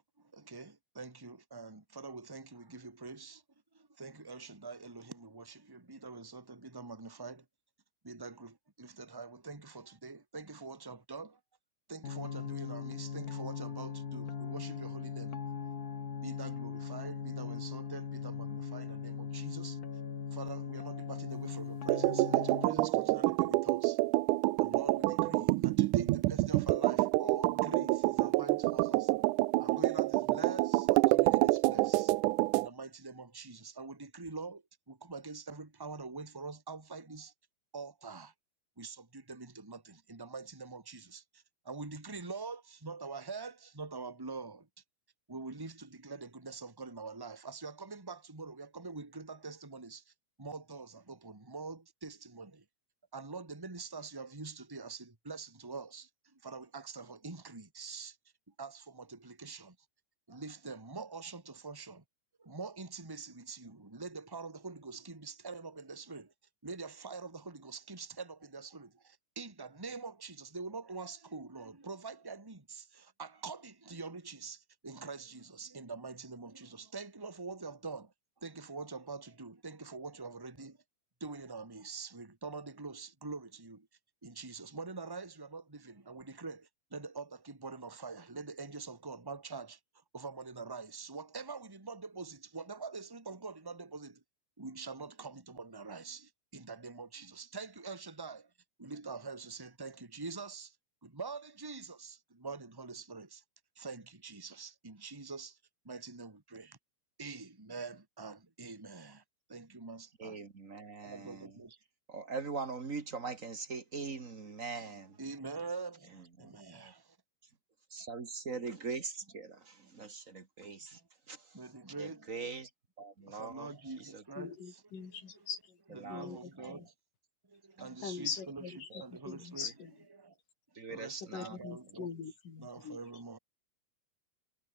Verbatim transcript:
Okay, thank you. And Father, we thank you, we give you praise. Thank you, El Shaddai, Elohim, we worship you. Be thou exalted, be thou magnified, be thou lifted high. We thank you for today. Thank you for what you have done. Thank you for what you are doing in our midst. Thank you for what you are about to do. We worship your holy name. Be thou glorified, be thou exalted, be thou magnified in the name of Jesus. Father, we are not departing away from your presence. Let your presence continually be with us. And Lord, we decree that today, the best day of our life, all grace is abiding towards us. Our going out is blessed, our coming in is blessed. In the mighty name of Jesus. And we decree, Lord, we come against every power that waits for us outside this altar. We subdue them into nothing. In the mighty name of Jesus. And we decree, Lord, not our head, not our blood. We will live to declare the goodness of God in our life. As we are coming back tomorrow, we are coming with greater testimonies. More doors are open, more testimony. And Lord, the ministers you have used today as a blessing to us, Father, we ask them for increase. We ask for multiplication. Lift them more unction to function, more intimacy with you. Let the power of the Holy Ghost keep stirring up in the spirit. Let the fire of the Holy Ghost keep stirring up in their spirit. In the name of Jesus, they will not ask, oh Lord, provide their needs according to your riches in Christ Jesus. In the mighty name of Jesus. Thank you, Lord, for what you have done. Thank you for what you're about to do. Thank you for what you have already doing in our midst. We return all the glory to you in Jesus. Morning arise, we are not living, and we declare, let the altar keep burning on fire. Let the angels of God mount charge over morning arise. Whatever we did not deposit, whatever the Spirit of God did not deposit, we shall not come into morning arise. In the name of Jesus. Thank you, El Shaddai. We lift our hands to say, thank you, Jesus. Good morning, Jesus. Good morning, Holy Spirit. Thank you, Jesus. In Jesus' mighty name we pray. Amen and amen. Thank you, Master. Amen. Oh, everyone unmute your mic and say amen. Amen. Amen. Amen. Shall we share the grace together? Let's share the grace. May the grace, the grace of our Lord Jesus Christ, the love of God, and the sweet fellowship of the Holy Spirit be with us now and forevermore.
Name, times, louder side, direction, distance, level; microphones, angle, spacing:
voice 1, 0.2-3.4 3.7-7.4 8.0-11.4 11.9-15.4 15.6-15.7 16.2-19.8 20.3-24.0 24.6-29.1 29.6-32.1 32.5-37.3 37.7-38.3 38.8-44.7 45.3-52.6 53.1-58.2 58.6-59.8 60.3-62.0 62.4-66.3 66.6-78.1 78.4-80.8 81.2-83.9 84.2-94.2 94.6-98.5 98.8-100.8 101.0-103.4 103.8-105.6 105.8-106.8 107.2-109.2 109.5-110.4 110.9-111.8 114.7-117.2 119.8-119.9 121.5-122.3 123.2-125.2 125.9-126.9 127.4-128.7 129.0-129.7 130.1-130.4 130.9-132.1 132.6-133.4, right 4 dB, 10° right, 2.1 m, -45 dB
sound 1, 12.0-22.7, left 6 dB, 40° left, 1.4 m, -39 dB
sound 2, 21.9-32.7, right 20 dB, 80° right, 2.0 m, -28 dB
voice 2, 110.2-111.5 112.1-115.2 116.4-116.9 117.9-121.0 122.0-122.7 123.0-123.7 124.0-124.2 126.0-126.8 127.8-128.3 130.8-131.7, right 4 dB, 30° right, 2.0 m, -42 dB
voice 3, 124.4-125.8 126.1-126.9 128.0-129.9 131.2-133.0, left 6 dB, 85° left, 5.7 m, -42 dB
omnidirectional pair, 3.7 m